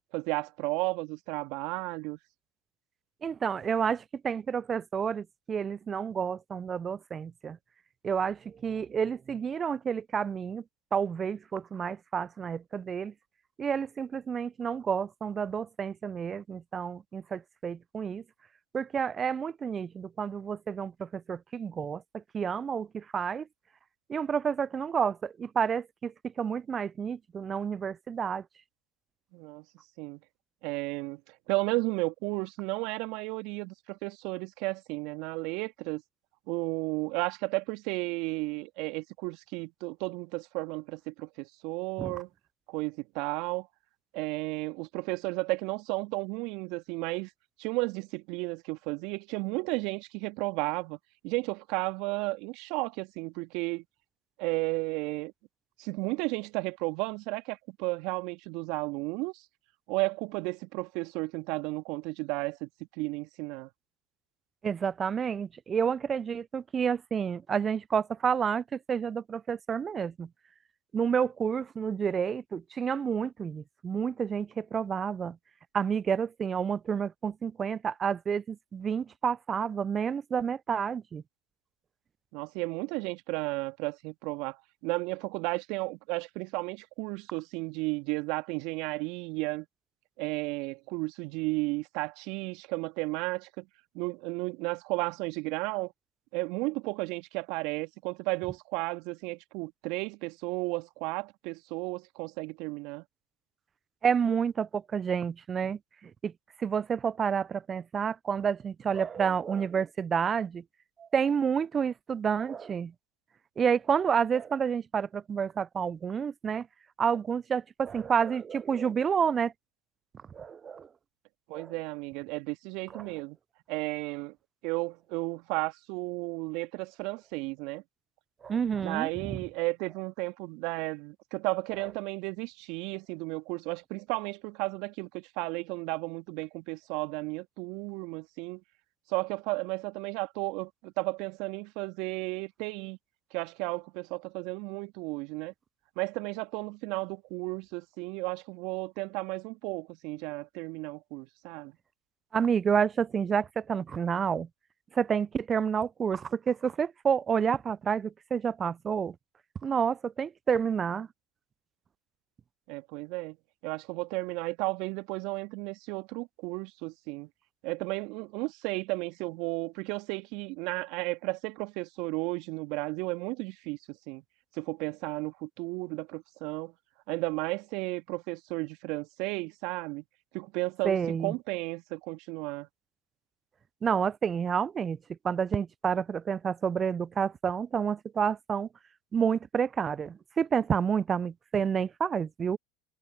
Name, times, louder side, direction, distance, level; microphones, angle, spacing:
voice 1, 0.1-2.2 29.3-29.6 30.0-30.2 30.6-36.0 36.5-42.3 42.7-43.7 44.1-47.3 47.6-51.0 51.2-53.8 54.4-55.3 55.8-59.4 59.9-62.7 63.0-63.7 82.3-89.7 90.2-93.6 93.9-95.9 96.3-103.0 121.5-123.4 123.7-124.3 124.6-127.8 128.8-138.6 139.1-143.0 143.3-145.5 146.0-151.7 162.7-163.4 163.6-167.3 167.6-174.2 174.6-176.7 177.1-180.0 180.3-182.7, right 25 dB, 60° right, 2.2 m, -33 dB
voice 2, 3.2-7.6 8.0-10.6 10.9-13.1 13.6-18.2 18.7-23.5 24.1-28.4 42.0-42.1 64.6-70.3 70.9-75.4 75.7-81.2 104.0-106.3 106.6-110.6 111.0-112.9 113.6-116.7 117.0-119.5 120.3-120.9 121.5-121.7 122.9-123.0 128.4-129.4 152.3-154.5 154.9-159.1 159.6-161.1 180.8-181.3 183.8-185.0 185.2-188.7 189.1-192.6, right 7 dB, 30° right, 0.6 m, -29 dB
hypercardioid pair, 80°, 0 cm